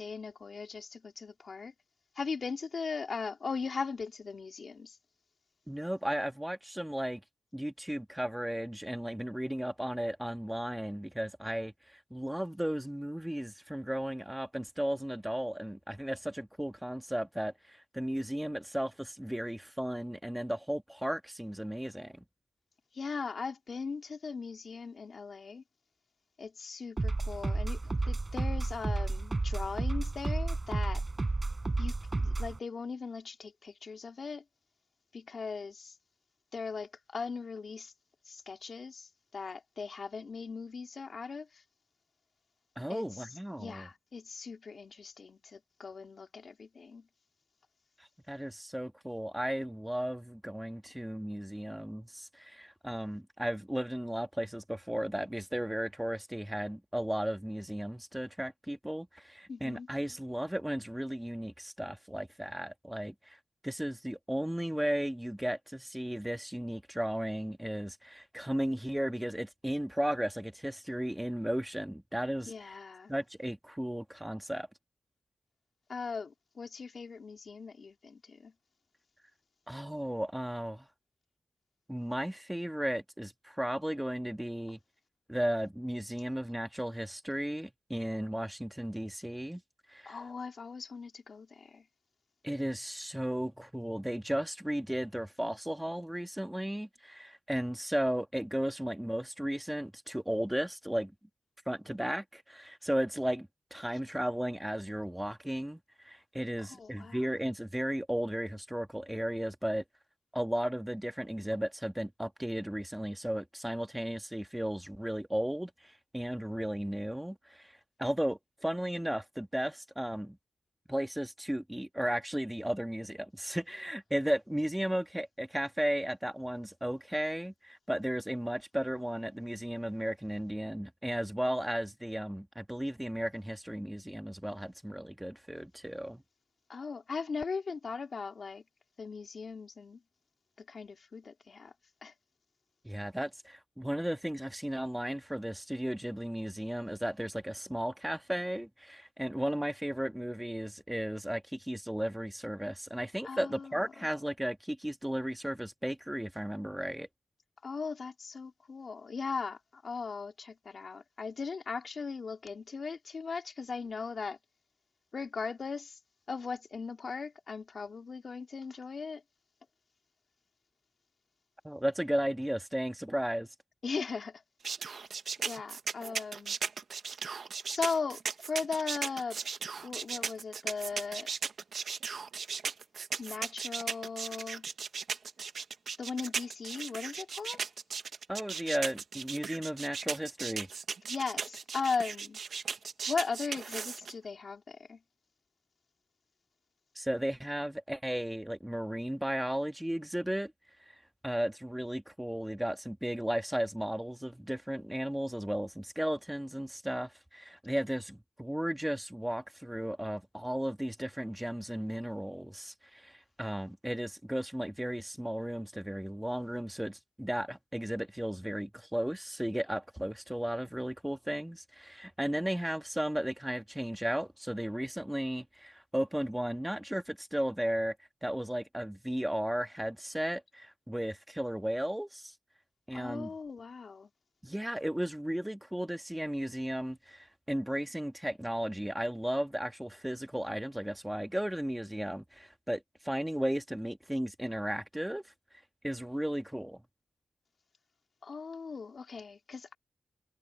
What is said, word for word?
day in Nagoya just to go to the park. Have you been to the uh oh, you haven't been to the museums. Nope, I, I've watched some like YouTube coverage and like been reading up on it online because I love those movies from growing up and still as an adult. And I think that's such a cool concept that the museum itself is very fun and then the whole park seems amazing. Yeah, I've been to the museum in L A. It's super cool, and you, th- there's um drawings there that you like they won't even let you take pictures of it because they're like unreleased sketches that they haven't made movies out of. Oh, It's yeah, wow. it's super interesting to go and look at everything. That is so cool. I love going to museums. Um, I've lived in a lot of places before that because they were very touristy, had a lot of museums to attract people. And Hmm. I just love it when it's really unique stuff like that. Like, this is the only way you get to see this unique drawing is coming here because it's in progress, like it's history in motion. That is Yeah. such a cool concept. Uh, what's your favorite museum that you've been to? Oh, oh. My favorite is probably going to be the Museum of Natural History in Washington, D C. Oh, I've always wanted to go there. It is so cool. They just redid their fossil hall recently, and so it goes from like most recent to oldest, like front to back. So it's like time traveling as you're walking. It is Oh, very, wow. it's very old, very historical areas, but a lot of the different exhibits have been updated recently, so it simultaneously feels really old and really new. Although, funnily enough, the best um places to eat are actually the other museums. And the Museum okay, Cafe at that one's okay, but there's a much better one at the Museum of American Indian, as well as the um I believe the American History Museum as well had some really good food too. Oh, I've never even thought about like the museums and the kind of food that they have. Yeah, that's one of the things I've seen online for the Studio Ghibli Museum is that there's like a small cafe. And one of my favorite movies is uh, Kiki's Delivery Service. And I think that the park has Oh, like a Kiki's Delivery Service bakery, if I remember right. oh, that's so cool. Yeah. Oh, check that out. I didn't actually look into it too much because I know that regardless of what's in the park, I'm probably going to enjoy it. Oh, that's a good idea, staying surprised. Yeah. Yeah. Um, so for the wh- what was it? The natural, the one in D C, what is it called? Oh, the uh, Museum of Natural History. Yes. Um, what other exhibits do they have there? So they have a like marine biology exhibit. Uh, it's really cool. They've got some big life-size models of different animals, as well as some skeletons and stuff. They have this gorgeous walkthrough of all of these different gems and minerals. Um, it is goes from like very small rooms to very long rooms, so it's that exhibit feels very close, so you get up close to a lot of really cool things. And then they have some that they kind of change out. So they recently opened one, not sure if it's still there, that was like a V R headset with killer whales. And Oh, wow. yeah, it was really cool to see a museum embracing technology. I love the actual physical items, like that's why I go to the museum, but finding ways to make things interactive is really cool. Oh, okay. Because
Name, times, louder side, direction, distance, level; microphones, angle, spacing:
voice 1, 0.0-1.7 2.2-5.0 22.9-25.6 26.4-31.0 31.8-34.4 35.1-36.0 36.5-37.9 38.3-41.6 42.9-43.0 43.6-47.1 59.5-59.9 72.5-73.1 75.9-78.5 90.1-91.9 106.7-107.2 136.7-138.6 139.0-140.0 140.6-141.7 142.0-142.1 153.2-153.9 157.6-164.4 165.1-166.0 166.3-169.2 173.8-174.4 174.9-175.0 175.4-176.6 177.6-179.4 179.8-181.3 183.2-184.7 186.0-187.6 191.1-192.4 193.1-195.0 232.9-234.1 248.2-249.8, left 5 dB, 65° left, 3.9 m, -38 dB
voice 2, 5.7-7.2 7.5-22.2 42.8-43.9 48.3-72.8 73.1-74.7 79.7-80.9 81.9-84.8 85.3-89.6 89.9-90.2 92.4-101.1 101.7-109.8 110.3-117.7 118.0-120.4 120.9-136.2 142.8-157.1 171.6-173.5 188.3-190.7 197.0-200.5 200.9-201.0 201.2-228.0 228.2-232.3 232.9-233.3 234.4-245.2 245.8-246.8, equal, 5° right, 2.1 m, -35 dB
sound 1, 27.0-32.6, right 2 dB, 30° right, 6.3 m, -32 dB
sound 2, 174.6-194.1, right 5 dB, 85° right, 1.0 m, -37 dB
wide cardioid pair, 115°, 0 cm